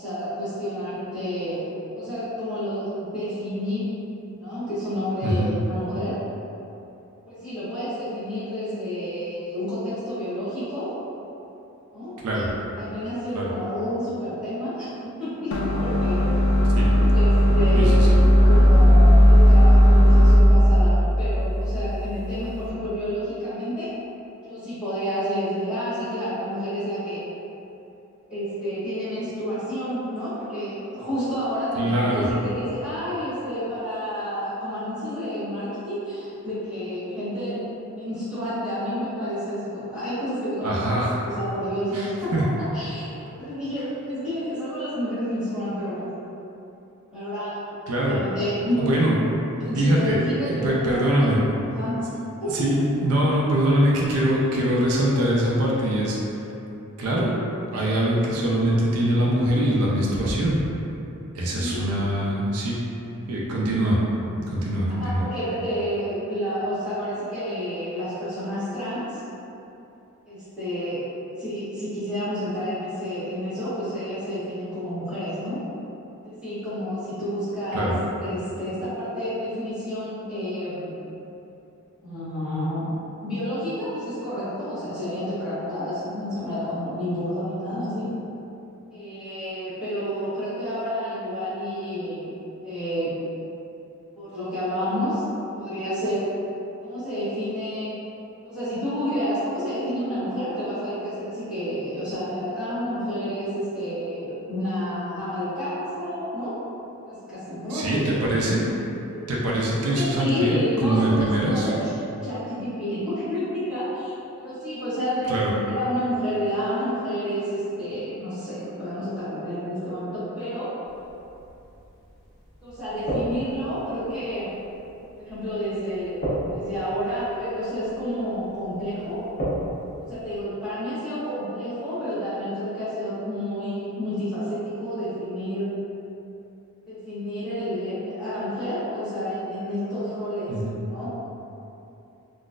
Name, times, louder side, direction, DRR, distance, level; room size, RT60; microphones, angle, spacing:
voice 1, 0.0-1.6 1.9-3.8 4.4-6.1 7.3-10.9 11.9-12.4 12.8-16.3 17.1-18.1 18.4-23.9 24.4-27.2 28.3-37.6 37.9-40.9 41.2-42.3 42.7-46.0 47.1-47.6 47.9-48.8 49.6-51.3 51.7-52.0 52.4-52.7 61.5-61.8 65.0-69.2 70.3-71.1 71.4-75.6 76.2-77.9 78.2-81.0 82.0-82.9 83.2-88.1 88.9-92.3 92.6-93.1 94.2-95.2 95.5-96.3 96.8-97.9 98.4-106.6 107.1-108.2 109.1-109.2 109.9-120.7 122.6-124.5 125.1-126.2 126.5-129.2 130.0-135.6 136.9-140.5 140.9-141.1, equal, 5° right, -16 dB, 1.3 m, -29 dB
sound 1, 15.5-22.6, equal, 70° left, 0.3 m, -16 dB
voice 2, 17.8-18.2 31.8-32.3 40.6-41.2 41.9-42.4 47.9-48.2 48.8-49.2 49.8-50.2 50.5-51.4 52.5-56.2 57.0-57.3 57.7-60.6 61.3-62.8 63.3-64.0 64.3-65.2 77.7-77.9 107.7-108.6 109.3-111.7 115.3-115.5 140.5-140.7, right 1 dB, 80° right, -4 dB, 0.5 m, -23 dB
Alcantarillado ciego, 120.8-130.4, right 1 dB, 45° left, 0.9 m, -35 dB
3.8 x 2.4 x 2.4 m, 2.8 s
head